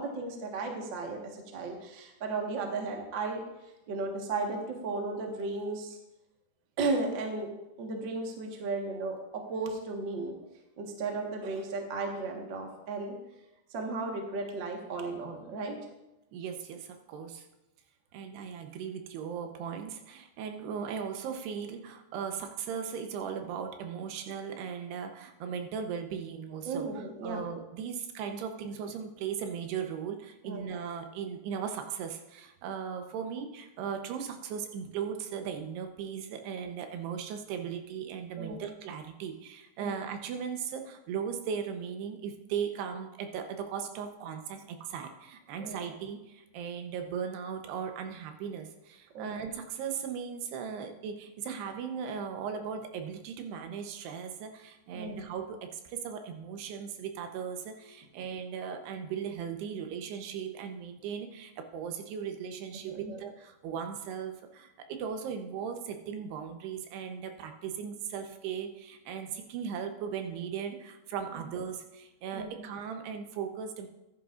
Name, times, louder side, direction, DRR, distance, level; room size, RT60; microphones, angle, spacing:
voice 1, 0.0-3.4 3.9-6.0 6.8-7.5 7.8-10.3 10.8-13.1 13.7-15.8 26.6-27.4 30.4-30.6 38.4-38.6 39.8-39.9 45.6-45.8 49.1-49.3 54.9-55.2 62.9-63.2 71.3-71.4 72.3-72.5, right 3 dB, 65° right, 1 dB, 1.1 m, -35 dB
voice 2, 16.3-17.5 18.1-73.9, right 7 dB, 85° right, 6 dB, 3.0 m, -38 dB
14.5 x 11.0 x 2.5 m, 0.94 s
omnidirectional pair, 4.6 m